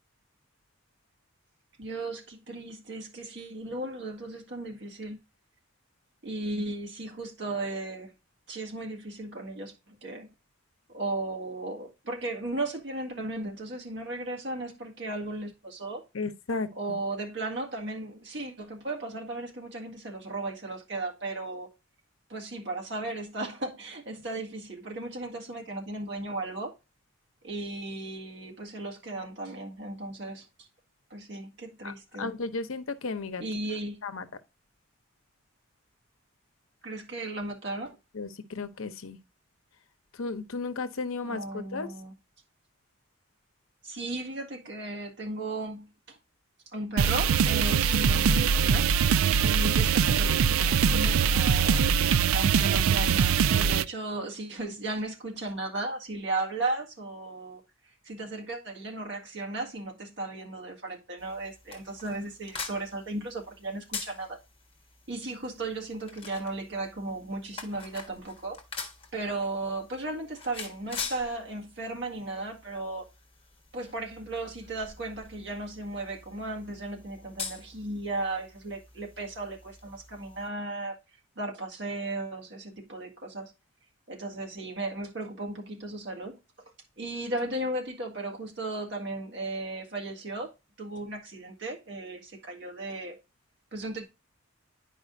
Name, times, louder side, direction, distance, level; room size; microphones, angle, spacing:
voice 1, 1.8-5.2 6.2-8.1 8.5-10.3 10.9-16.0 16.8-21.7 22.3-26.7 27.4-30.7 31.1-32.3 33.4-34.0 36.8-38.0 41.2-42.1 43.8-46.2 46.7-48.9 49.4-52.0 52.3-57.6 57.9-64.4 65.1-68.6 69.1-73.1 73.7-81.0 81.4-83.5 84.1-86.4 87.0-90.5 90.8-93.2 93.7-94.0, right 2 dB, 55° right, 1.9 m, -35 dB
voice 2, 16.1-17.0 31.8-33.4 34.0-34.3 38.1-39.2 40.1-41.4 41.7-41.9, left 3 dB, 80° left, 0.8 m, -34 dB
sound 1, 47.0-53.8, right 6 dB, 90° right, 0.4 m, -23 dB
sound 2, 61.2-80.5, left 5 dB, 25° left, 1.3 m, -45 dB
9.9 x 4.9 x 2.6 m
head